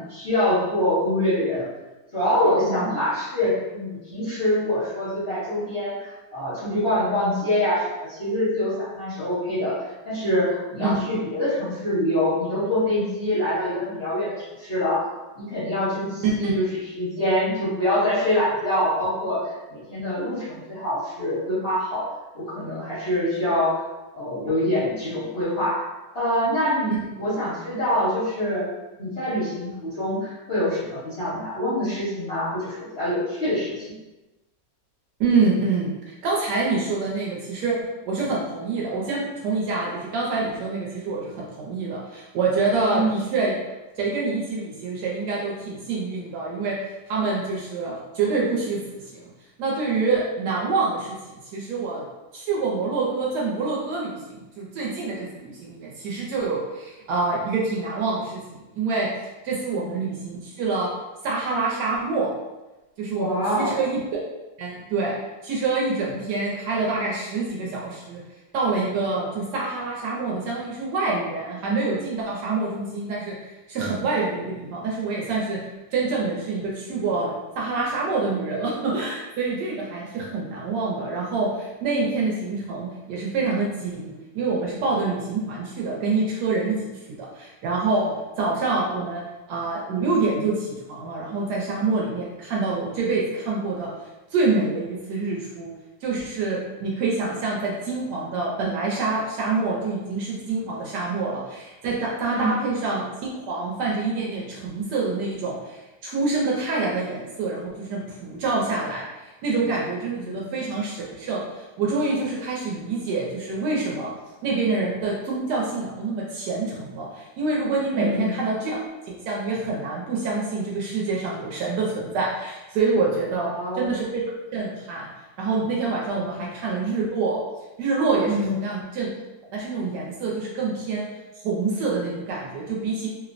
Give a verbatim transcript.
需要做攻略的人。主要我的想法是，你平时如果说就在周边，呃，出去逛一逛街呀什么，其实自由散漫是 OK 的。但是你要去别的城市旅游，你都坐飞机来到一个很遥远的城市了，你肯定要珍惜就是时间，就不要再睡懒觉，包括每天的路程最好是规划好。我可能还是需要呃有一点这种规划。呃，那你我想知道，就是你在旅行途中会有什么比较难忘的事情吗？或者说比较有趣的事情？嗯嗯，刚才你说的那个，其实我是很同意的。我先补充一下，就是刚才你说的那个，其实我是很同意的。我觉得的嗯确，谁跟你一起旅行，谁应该都挺幸运的，因为他们就是绝对不虚此行。那对于难忘的事情，其实我去过摩洛哥，在摩洛哥旅行，就是最近的这次旅行里面，其实就有呃一个挺难忘的事情，因为这次我们旅行去了撒哈拉沙漠，就是我们驱车哇哦，一整天，对，汽车一整天开了大概十几个小时，到了一个就撒哈拉沙漠的，相当于是外缘，还没有进到沙漠中心，但是是很外缘的一个地方。但是我也算是真正的是一个去过撒哈拉沙漠的女人了，所以这个还是很难忘的。然后那一天的行程也是非常的紧，因为我们是抱着旅行团去的，跟一车人一起去的。然后早上我们啊五六点就起床了，然后在沙漠里面看到了我这辈子看过的最美的一次日出，就是你可以想象，在金黄的本来沙沙漠就已经是金黄的沙漠了，再搭搭搭配上金黄泛着一点点橙色的那种初升的太阳的颜色，然后就是普照下来，那种感觉真的觉得非常神圣。我终于就是开始理解，就是为什么那边的人的宗教信仰都那么虔诚了。因为如果你每天看到这样的景象，你也很难不相信这个世界上有神的存在。所以我觉得真的哇哦，是非常震撼。然后那天晚上我们还看了日落，日落也是同嗯。样震撼，但是那种颜色就是更偏红色的那种感觉，就比起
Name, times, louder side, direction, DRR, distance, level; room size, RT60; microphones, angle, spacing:
voice 1, 0.2-1.7 2.1-9.8 10.0-15.1 15.4-16.6 17.0-22.0 22.3-23.8 24.1-25.8 26.1-26.9 27.2-28.6 29.0-33.8 42.9-43.1 59.7-59.9 63.2-63.8 66.1-66.3 102.3-102.5 110.2-110.5 117.9-118.3 123.3-123.9 126.1-126.4 128.2-128.6, left 1 dB, 55° left, -11 dB, 0.7 m, -25 dB
voice 2, 2.6-3.0 10.8-11.1 16.4-16.5 26.9-27.0 35.2-37.8 38.1-43.6 44.0-46.8 47.1-49.3 49.6-51.2 51.5-52.0 52.3-59.1 59.4-60.9 61.2-62.3 63.0-64.0 64.6-65.2 65.4-68.2 68.5-73.3 73.7-75.6 75.9-86.8 87.1-89.2 89.5-93.9 94.3-95.7 96.0-103.1 103.3-105.8 106.0-114.1 114.4-118.8 119.1-123.5 123.7-124.2 124.5-125.1 125.4-127.4 127.8-129.1 129.5-131.1 131.4-133.1, right 3 dB, 75° right, -3 dB, 1.0 m, -26 dB
3.0 x 2.0 x 2.4 m, 1.1 s
omnidirectional pair, 2.0 m